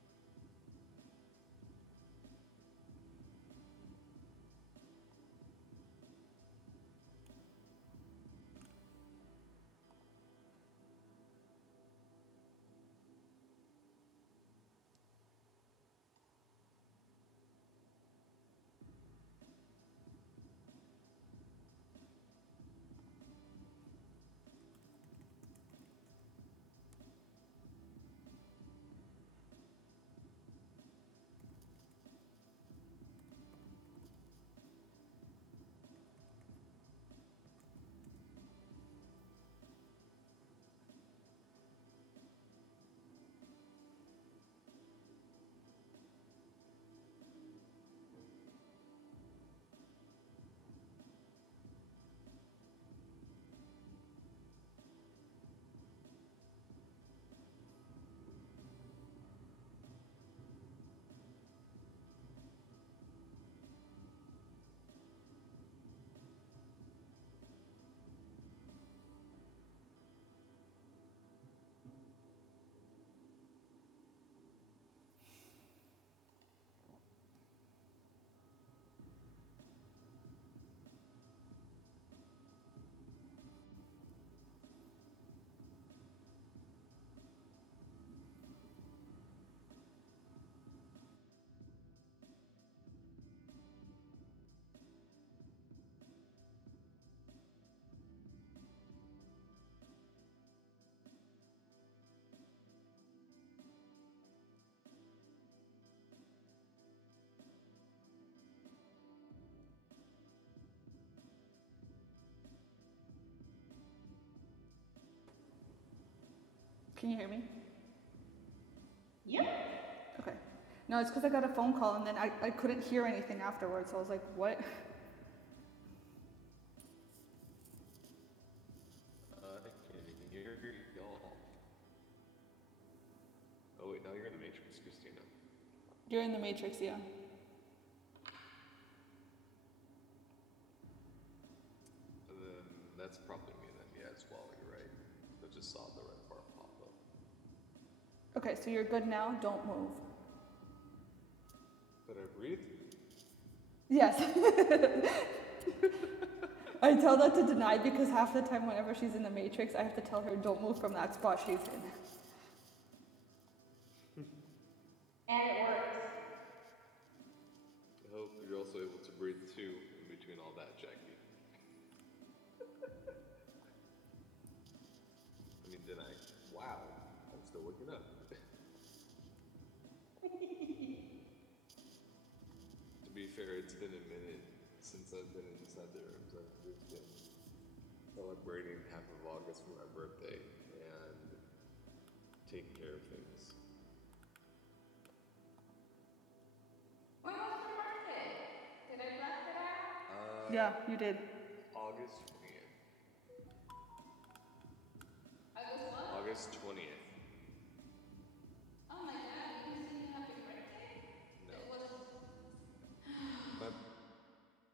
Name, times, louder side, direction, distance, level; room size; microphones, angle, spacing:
voice 1, 1.7-2.3 2.9-4.5 4.8-5.2 6.0-6.2 7.1-7.6 8.0-9.5 9.8-10.2 10.8-10.9 11.7-11.8 22.8-22.9 23.2-24.2 24.5-24.6 25.7-25.8 27.0-27.1 27.7-29.0 30.8-30.9 32.8-33.0 33.3-34.3 34.6-34.7 35.8-35.9 37.1-37.2 37.8-39.3 39.6-39.7 40.9-41.0 41.5-41.6 42.2-42.3 43.4-44.2 44.7-45.8 46.6-46.8 47.2-47.5 47.9-49.4 49.7-50.2 51.0-51.1 51.7-52.4 52.9-54.5 54.8-55.2 56.0-56.2 57.0-57.6 57.9-59.4 60.2-60.3 61.1-61.2 61.9-62.5 63.1-64.6 64.9-65.3 66.1-66.2 67.3-67.7 68.0-69.7 70.3-70.4 70.9-71.0 80.9-81.0 82.9-83.1 83.4-84.4 84.6-84.7 87.1-87.2 87.9-89.1 90.9-91.0 93.0-93.2 93.5-94.4 94.7-94.9 96.0-96.2 97.3-97.4 98.0-99.5 99.8-99.9 102.0-102.4 103.6-104.3 104.9-105.9 106.8-107.0 107.4-107.7 108.0-109.6 109.9-110.3 111.2-111.3 111.9-112.9 113.2-114.7 115.0-115.4 116.2-116.4 117.6-117.8 118.1-118.9 119.2-119.8 120.3-121.0 125.0-126.5 126.8-127.2 128.0-128.1 129.1-129.4 130.1-130.3 131.0-131.1 131.8-132.3 132.8-132.9 144.9-145.0 145.2-145.6 150.0-151.0 155.6-155.7 162.9-163.0 163.6-163.7 165.3-166.1 167.2-168.0 171.6-172.6 173.8-173.9 175.5-175.8 177.3-177.6 178.8-179.0 179.8-181.0 181.8-182.0 182.3-183.2 186.5-186.7 187.5-187.8 188.1-188.4 191.7-192.1 193.4-194.1 194.4-194.8 195.4-195.5 196.3-196.4 205.2-205.3 207.4-207.5 207.8-208.4 208.6-208.8 212.3-213.1, right 4 dB, 75° right, 0.6 m, -51 dB
voice 2, 117.0-117.4 120.1-120.4 120.9-124.8 136.1-137.1 148.3-149.9 153.9-155.4 156.8-162.0 162.4-162.5 200.5-201.2, right 5 dB, 30° right, 0.4 m, -34 dB
voice 3, 129.3-131.4 133.8-135.3 142.3-144.9 145.4-146.9 152.1-152.7 155.7-156.8 163.9-164.3 168.0-171.2 172.6-173.2 175.6-176.2 176.4-176.9 177.3-178.0 178.3-178.5 183.0-184.5 184.8-187.3 188.2-191.4 192.5-193.5 200.1-200.8 201.7-202.7 203.3-204.5 206.1-207.0 211.4-211.7 213.6-213.7, left 3 dB, 20° left, 0.7 m, -49 dB
voice 4, 197.2-198.4 198.9-199.8 205.5-206.1 208.9-210.9 211.5-212.0 213.0-213.7, left 1 dB, 70° left, 1.5 m, -46 dB
11.5 x 4.6 x 5.5 m
figure-of-eight pair, 70°, 0 cm